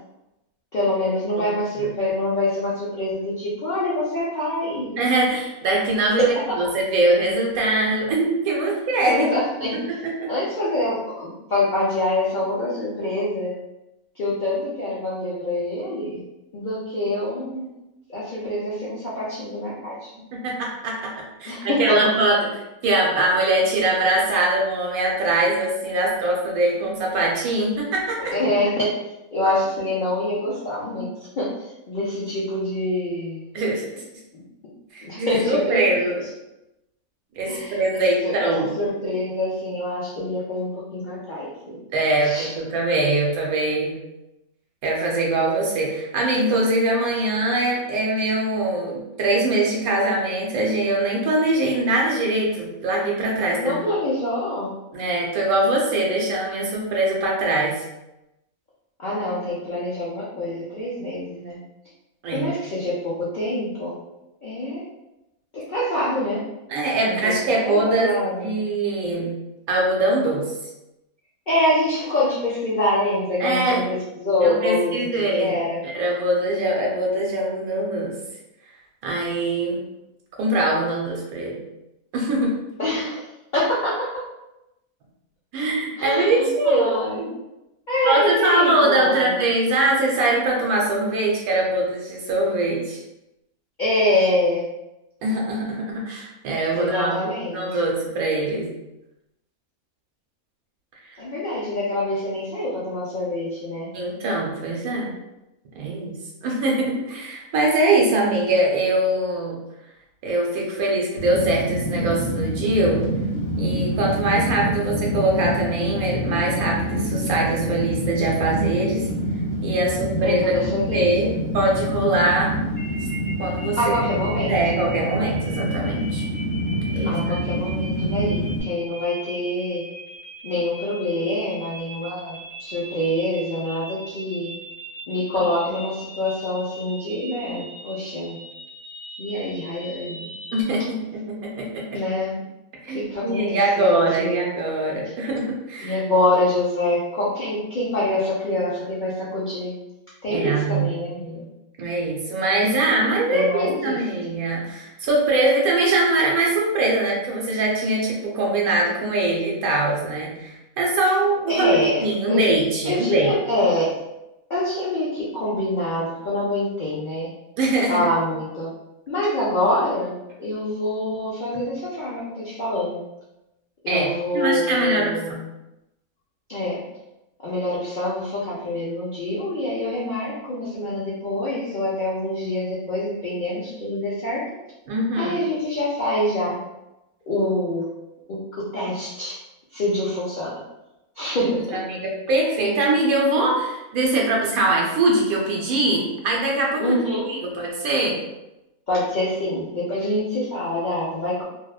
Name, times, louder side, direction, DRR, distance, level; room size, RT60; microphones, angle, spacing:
voice 1, 0.7-5.0 6.2-6.6 9.0-9.8 10.3-13.5 14.2-16.2 16.5-17.7 18.1-20.1 21.4-22.1 28.3-28.9 29.3-31.1 31.4-33.5 34.3-34.4 35.0-36.0 37.4-37.8 38.2-41.8 42.2-42.5 53.5-54.7 59.0-61.6 62.3-63.9 64.4-64.8 65.5-66.4 67.0-67.3 67.6-68.5 71.5-75.8 82.8-83.3 83.5-84.1 86.0-87.3 87.9-89.3 93.8-94.6 96.7-97.9 101.2-103.9 120.2-121.3 123.8-124.5 127.0-129.8 130.4-134.5 135.1-138.4 139.2-140.3 141.9-142.3 142.9-144.5 145.8-149.7 150.2-151.5 153.3-154.0 161.5-162.4 162.8-164.0 164.5-167.3 167.9-168.7 169.1-173.0 173.8-175.5 176.5-176.8 177.4-184.4 185.2-186.6 187.3-187.9 188.3-189.4 189.7-190.6 191.1-191.6 196.8-197.3 198.9-201.4, left 1 dB, 90° left, -7 dB, 0.4 m, -25 dB
voice 2, 5.0-9.3 9.7-10.3 20.3-21.1 21.4-22.4 22.8-28.3 33.5-33.9 34.9-36.2 37.4-38.7 41.9-44.0 44.8-53.8 54.9-57.8 62.2-62.5 66.7-68.2 68.4-69.3 69.7-70.5 73.4-73.8 74.4-75.6 75.8-78.1 79.0-79.8 80.4-81.6 82.1-82.5 85.5-87.3 88.0-93.0 95.2-97.2 97.5-98.7 101.1-101.2 103.9-105.1 105.7-106.1 106.4-109.6 110.2-113.0 113.6-119.1 119.6-120.6 120.9-122.6 123.4-123.9 124.5-126.2 126.9-127.4 140.5-142.0 142.8-146.0 150.3-151.0 151.8-163.3 167.6-168.1 173.9-174.1 174.3-175.3 184.9-185.3 191.4-196.8 197.2-198.2, right 2 dB, 80° right, -2 dB, 1.1 m, -22 dB
Fire, 111.2-128.6, equal, 65° left, 1.0 m, -26 dB
sound 1, 122.8-140.6, right 1 dB, 45° right, 0.5 m, -39 dB
2.6 x 2.1 x 2.3 m, 0.93 s
omnidirectional pair, 1.5 m